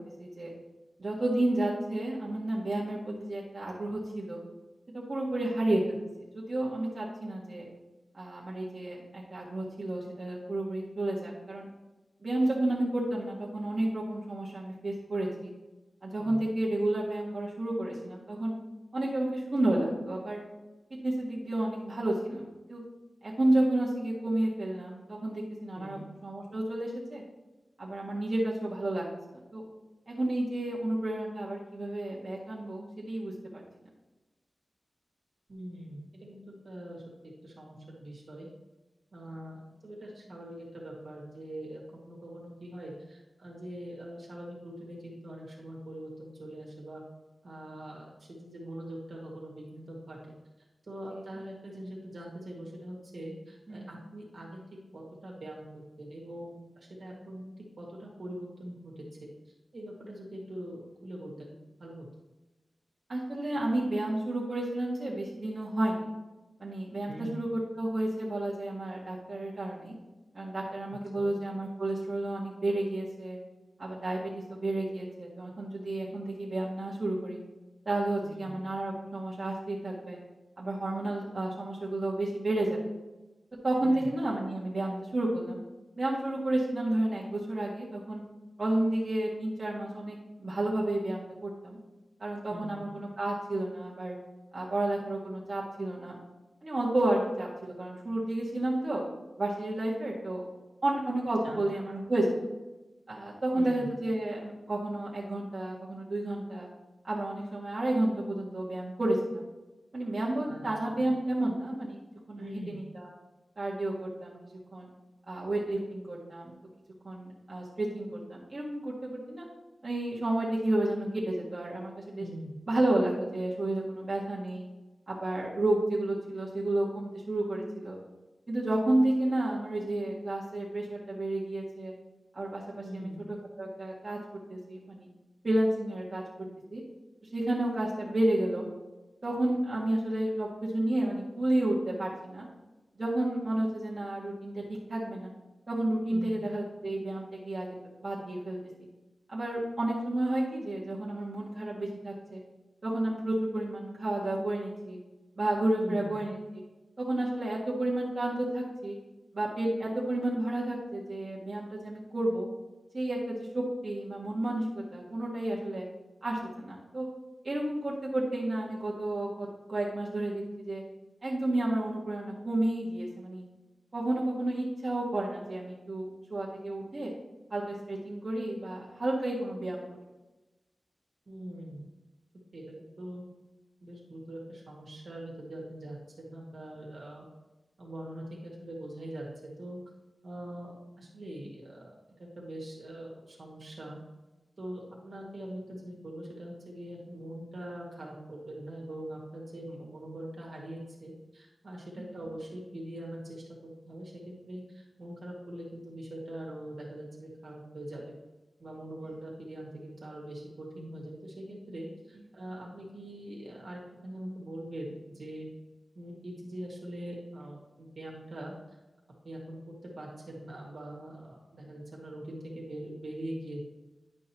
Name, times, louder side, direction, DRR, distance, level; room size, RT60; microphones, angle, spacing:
voice 1, 0.2-0.5 1.0-4.4 4.9-7.7 8.1-11.7 12.2-15.5 16.0-18.5 18.9-20.4 21.0-22.4 22.7-22.8 23.2-27.2 27.8-29.6 30.1-33.6 51.1-51.2 53.7-53.9 63.1-66.0 66.6-69.9 70.3-73.4 73.8-77.4 77.8-80.2 80.6-82.8 83.6-85.6 86.0-88.2 88.6-91.8 92.2-94.2 94.5-96.1 96.6-99.0 99.4-100.5 100.8-102.3 103.1-106.7 107.1-109.4 109.9-112.0 112.3-113.1 113.6-114.4 114.7-114.9 115.3-116.6 117.0-118.9 119.3-119.4 119.8-122.3 122.7-124.7 125.1-128.0 128.5-131.9 132.3-132.6 132.9-133.1 133.6-134.2 134.5-135.1 135.4-136.2 136.7-136.8 137.3-138.7 139.2-142.5 143.0-144.6 144.9-145.3 145.7-148.6 149.3-152.4 152.8-155.0 155.4-156.4 157.0-159.0 159.3-162.5 162.9-165.8 166.2-167.1 167.4-170.8 171.2-173.4 173.9-177.1 177.5-179.9, right 1 dB, 50° right, -6 dB, 1.6 m, -31 dB
voice 2, 35.5-37.0 37.4-38.5 39.1-47.0 47.4-50.3 50.9-57.4 57.8-62.1 67.1-67.3 71.1-71.3 78.2-78.6 83.8-84.1 92.5-92.9 101.4-101.6 103.5-103.9 110.5-111.0 112.4-112.8 122.2-122.6 132.7-133.2 146.1-146.4 155.7-156.2 181.3-181.9 182.5-182.6 183.0-183.2 183.8-187.3 187.8-189.3 189.6-189.8 190.2-194.0 194.6-203.4 203.9-208.2 208.6-215.5 216.0-218.5 219.2-219.6 220.0-223.6, right 1 dB, 75° right, -3 dB, 2.0 m, -43 dB
10.5 x 5.3 x 3.0 m, 1.1 s
wide cardioid pair, 65°, 0 cm